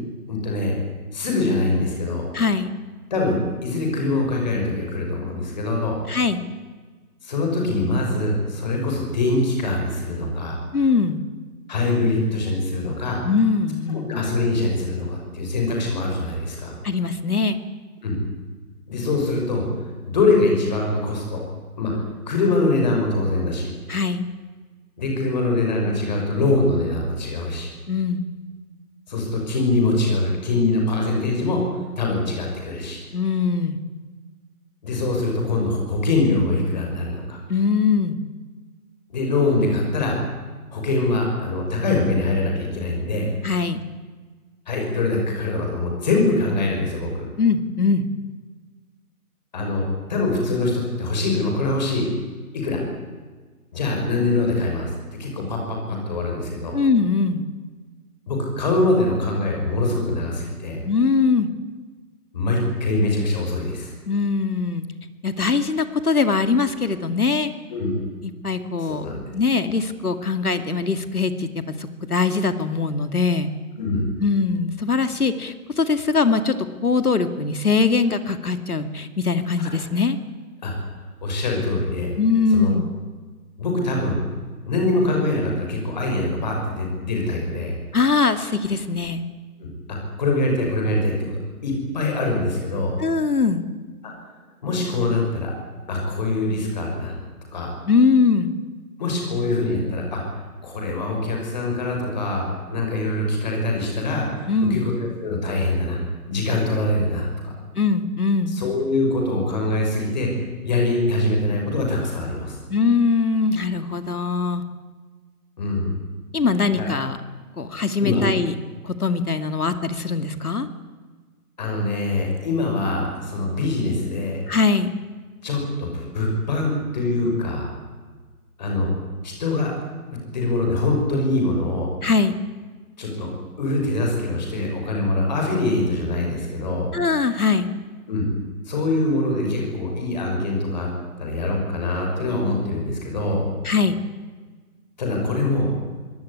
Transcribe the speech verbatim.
うんとね、すぐじゃないんですけど、はい。多分いずれ車を買い替える時が来ると思うんですけど、はい。その時にまず、それこそ電気カーにするのか、うん。ハイブリッド車にするのか、うん。それともガソリン車にするのかっていう選択肢もあるじゃないですか。ありますね。うん。で、そうすると、どれが一番コストま、車の値段も当然だし、はい。で、車の値段が違うとローンの値段も違うし、うん。そうすると金利も違う、金利のパーセンテージも多分違ってくるし。うん。で、そうすると今度保険料もいくらになるのか。うーん。で、ローンで買ったら、保険はあの高い保険に入らなきゃいけないんで、はい。はい、どれだけかかるのかとかも全部考えるんですよ、僕。うんうん。あの、多分普通の人って欲しい車、これ欲しい、いくら、じゃあ何年ローンで買いますって結構パッパッパッと終わるんですけど、うんうん。僕、買うまでの考えがものすごく長すぎうーて、ん。毎回めちゃくちゃ遅いです。うーん。いや、大事なことではありますけれどね。うん、いっぱいそうなんです。こう、ね、リスクを考えて、ま、リスクヘッジってやっぱすごく大事だと思うので、うん。うん、素晴らしいことですが、ま、ちょっと行動力に制限がかかっちゃうみたいな感じですね。あ、おっしゃる通りうーで、その、ん。僕多分、何にも考えなかったら結構アイデアがバーって出出るタイプで、ああ、素敵ですね。うん、あ、これもやりたい、これもやりたいってこといっぱいあるんですけうど、ん。あ、もしこうなったら、あ、こういうリスクあるなとうーか、ん。もしこういう風にやったら、あ、これはお客さんからとか、なんかいろいろ聞かれたりしたら、受けうん。答えするの大変だな、時間取られるなとか、うんうん。そういうことを考えすぎて、やり始めてないことがたくさんあります。うーん、なるほど。うん。今何はい。かこう始め今、たいことみたいなのはあったりするんですか？あのね、今はそのビジネスで、はい。ちょっとぶ物販というか、あの、人が売ってるもので本当にいいものを、はい。ちょっと売る手助けをしてお金もらう、アフィリエイトじゃないですけど、ああ、はい。うん、そういうもので結構いい案件とかあったらやろうかなっていうのは思ってるんですけど、はい。ただこれも、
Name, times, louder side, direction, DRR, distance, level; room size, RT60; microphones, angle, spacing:
voice 1, 0.3-0.8 1.1-2.3 3.1-6.0 7.2-10.6 11.7-13.2 13.9-16.7 18.0-18.2 18.9-19.6 20.0-21.4 21.8-23.7 25.0-27.7 29.1-31.6 32.0-33.0 34.8-37.4 39.1-40.2 40.7-43.3 44.7-47.3 49.5-52.1 52.5-52.8 53.7-54.9 55.2-56.8 58.3-60.8 62.3-63.9 67.7-67.9 68.8-69.2 73.8-74.1 80.6-82.1 82.5-82.7 83.6-84.2 84.7-87.7 89.6-89.7 90.2-92.9 94.6-95.5 95.9-97.2 97.5-97.7 99.0-100.2 100.6-106.0 106.3-107.5 108.5-110.3 110.6-112.6 115.6-115.9 116.7-116.9 118.0-118.2 121.6-124.4 125.4-127.7 128.6-128.9 129.2-129.7 130.3-131.9 133.0-133.3 133.6-136.9 138.1-138.2 138.7-140.9 141.2-143.5 145.0-145.7, left 2 dB, 30° left, 1 dB, 6.1 m, -23 dB
voice 2, 2.3-2.7 6.1-6.4 10.7-11.2 13.2-14.1 16.8-17.6 23.9-24.3 27.9-28.2 33.1-33.8 37.5-38.2 43.4-43.8 47.4-48.1 56.7-57.4 60.8-61.5 64.1-64.8 65.2-67.5 68.4-69.1 69.3-73.5 74.2-76.6 76.8-80.2 82.2-82.9 87.9-89.2 93.0-93.7 97.9-98.5 104.5-104.9 107.8-108.5 112.7-114.6 116.3-117.2 117.6-118.5 118.8-120.7 124.5-124.9 132.0-132.3 136.9-137.7 143.6-144.0, left 4 dB, 70° left, 10 dB, 2.4 m, -21 dB
22.5 x 18.5 x 9.9 m, 1.4 s
figure-of-eight pair, 165°, 46 cm